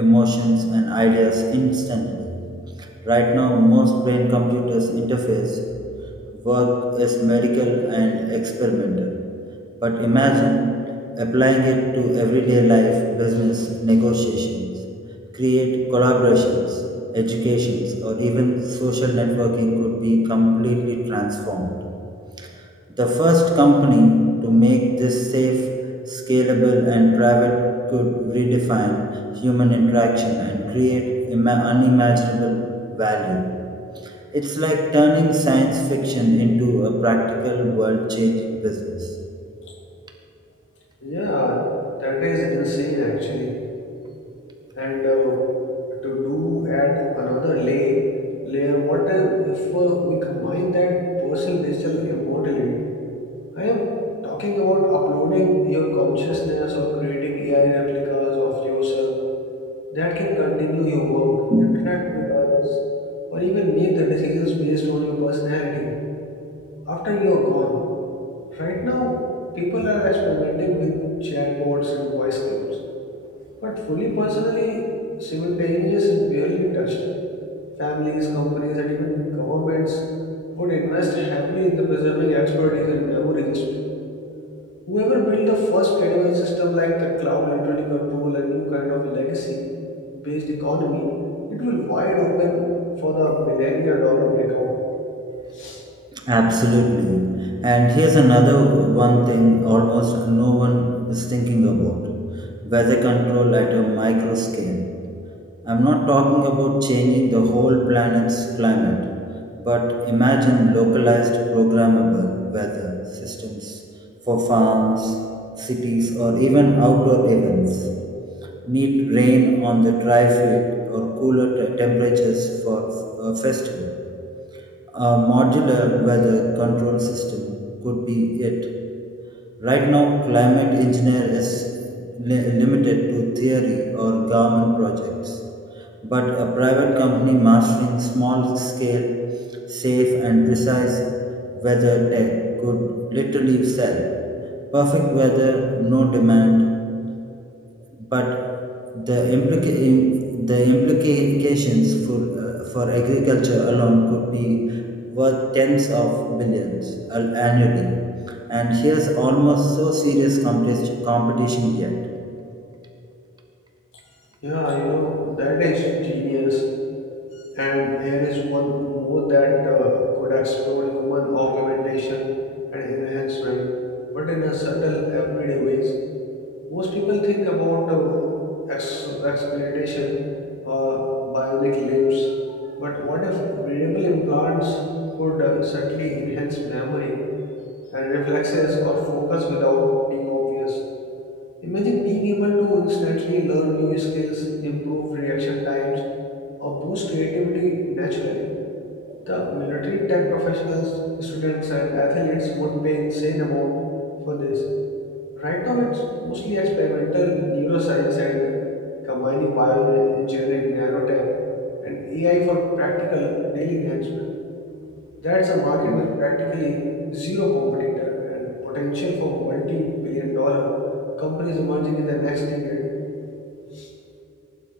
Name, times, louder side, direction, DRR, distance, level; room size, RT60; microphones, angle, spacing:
voice 1, 0.0-2.3 2.8-5.7 6.3-9.1 9.8-10.9 11.2-14.8 15.3-16.8 17.1-21.8 22.4-22.5 23.0-33.6 34.3-39.1 61.5-62.2 96.1-102.3 102.6-104.9 105.6-109.2 109.6-113.8 114.3-115.2 115.6-118.1 118.7-123.9 124.9-128.7 129.6-131.7 132.2-135.4 136.0-139.2 139.7-141.2 141.6-144.1 144.7-147.1 148.1-148.6 148.9-154.8 155.1-158.0 158.3-162.0 199.1-199.2 215.9-216.1, equal, 20° right, 3 dB, 1.1 m, -19 dB
voice 2, 41.0-41.7 42.0-43.6 44.8-45.4 45.9-48.0 48.4-52.8 53.5-53.9 54.2-59.2 59.9-62.8 63.3-65.9 66.9-67.8 68.5-69.2 69.6-72.7 73.6-74.9 75.2-77.0 77.8-80.0 80.5-83.8 84.9-89.7 90.2-91.1 91.5-92.7 93.0-94.8 95.6-95.8 164.4-166.6 167.6-172.3 172.7-173.7 174.1-175.9 176.7-178.3 178.7-180.2 180.6-187.2 187.9-190.8 191.6-196.0 196.6-198.5 199.2-203.8 204.3-204.7 205.4-208.5 209.0-211.3 211.8-214.2 215.2-216.8 217.1-220.8 221.2-222.8 223.7-223.9, left 1 dB, 65° left, -1 dB, 2.7 m, -22 dB
20.0 x 12.0 x 4.5 m, 2.8 s
head